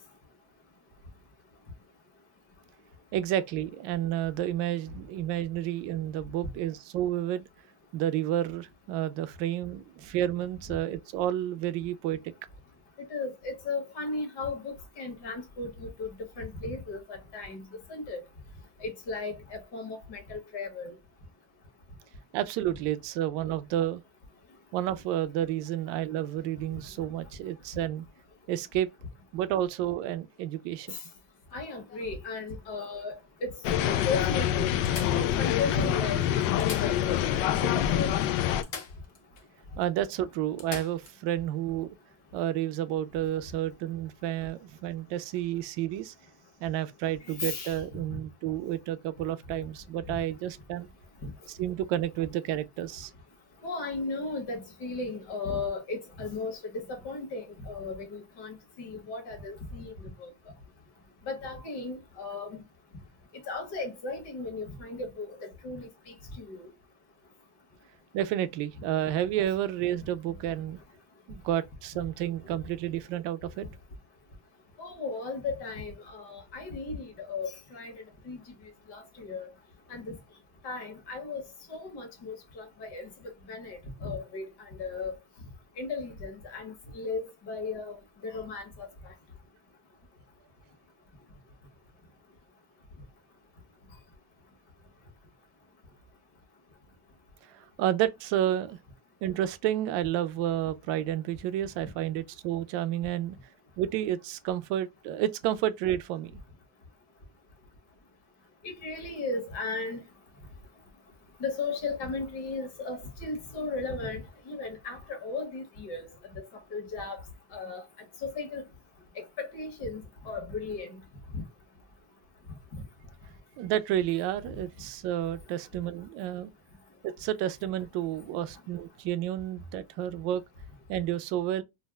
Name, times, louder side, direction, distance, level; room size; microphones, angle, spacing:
voice 1, 3.1-7.5 7.9-12.3 22.3-24.0 24.7-28.0 28.5-28.9 29.3-31.0 39.8-41.9 42.3-46.1 46.6-50.9 51.5-53.1 68.1-70.8 71.3-73.7 97.5-98.8 99.2-103.4 103.8-106.4 123.6-126.5 127.0-130.4 130.9-131.6, right 12 dB, 65° right, 0.5 m, -30 dB
voice 2, 13.0-17.6 17.9-18.2 18.8-21.0 30.9-31.0 31.5-33.1 33.4-38.1 47.4-47.8 51.2-51.3 53.6-60.3 61.3-62.6 63.5-66.7 74.8-77.9 78.2-78.4 78.9-79.5 79.9-80.1 80.6-81.4 81.7-85.1 85.8-88.0 88.2-88.9 108.6-110.0 111.4-116.1 116.3-116.5 116.7-117.2 117.5-117.8 118.2-118.6 119.2-121.0 121.3-121.4, left 3 dB, 55° left, 1.2 m, -36 dB
sound 1, 31.3-33.0 33.6-33.7 34.0-34.1 34.8-35.8 36.4-37.4 37.7-37.8 38.6-39.5 39.8-39.9 40.6-41.2 43.1-43.3, left 5 dB, 35° left, 0.6 m, -44 dB
sound 2, 33.6-38.6, left 11 dB, 80° left, 0.5 m, -26 dB
2.6 x 2.1 x 3.4 m
cardioid pair, 175°, 47 cm